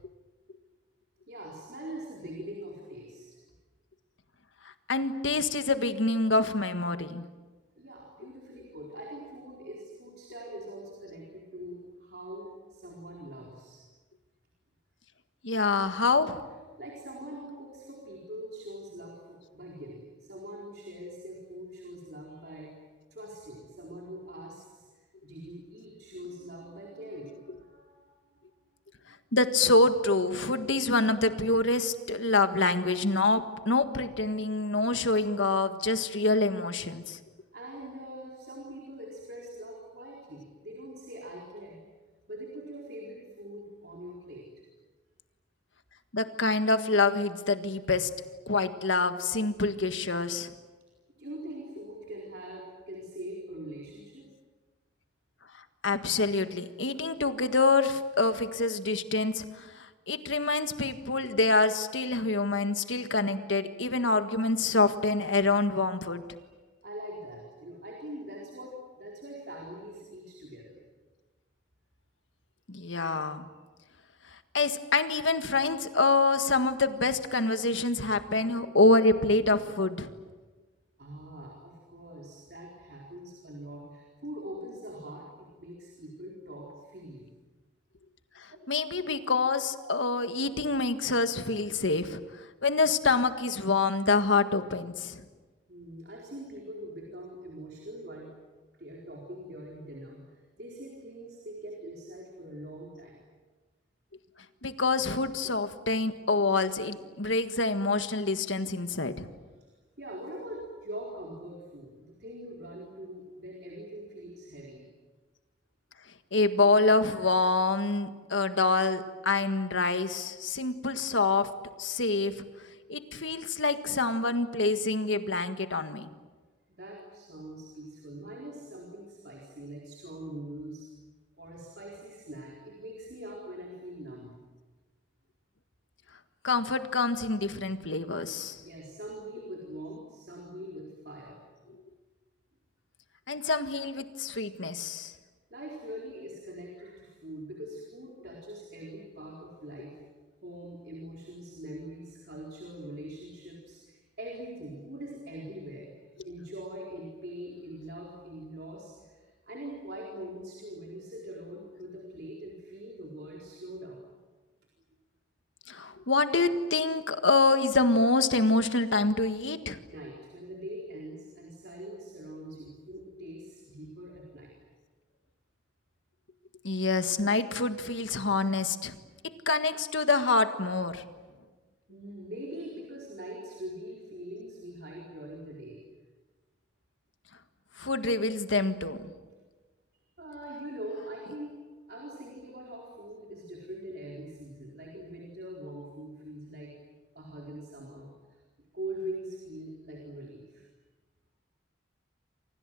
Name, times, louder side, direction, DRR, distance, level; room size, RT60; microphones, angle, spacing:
voice 1, 1.3-3.4 7.8-13.9 16.8-22.7 23.1-28.1 37.5-41.8 42.3-44.5 51.2-54.3 66.4-66.5 66.8-70.8 81.0-87.3 89.1-89.2 89.8-90.0 95.7-98.3 98.8-100.2 100.6-103.2 110.0-114.8 117.1-117.5 126.7-130.9 131.3-134.4 138.6-141.4 145.5-150.0 150.4-155.9 156.2-164.0 169.8-174.5 181.9-185.8 190.2-191.6 191.9-196.7 197.1-198.1 198.7-200.6, right 1 dB, 55° right, -1 dB, 4.4 m, -43 dB
voice 2, 4.9-7.2 15.4-16.4 29.3-37.2 46.1-48.1 48.5-50.5 55.8-66.2 72.7-73.4 74.5-80.1 88.4-92.2 92.6-95.2 104.6-109.3 116.3-121.5 121.8-122.4 122.9-126.1 136.4-138.6 143.3-145.1 165.7-169.8 176.6-178.9 179.5-181.0 187.8-189.0, left 3 dB, 85° left, 9 dB, 1.7 m, -26 dB
29.0 x 25.5 x 7.7 m, 1.3 s
head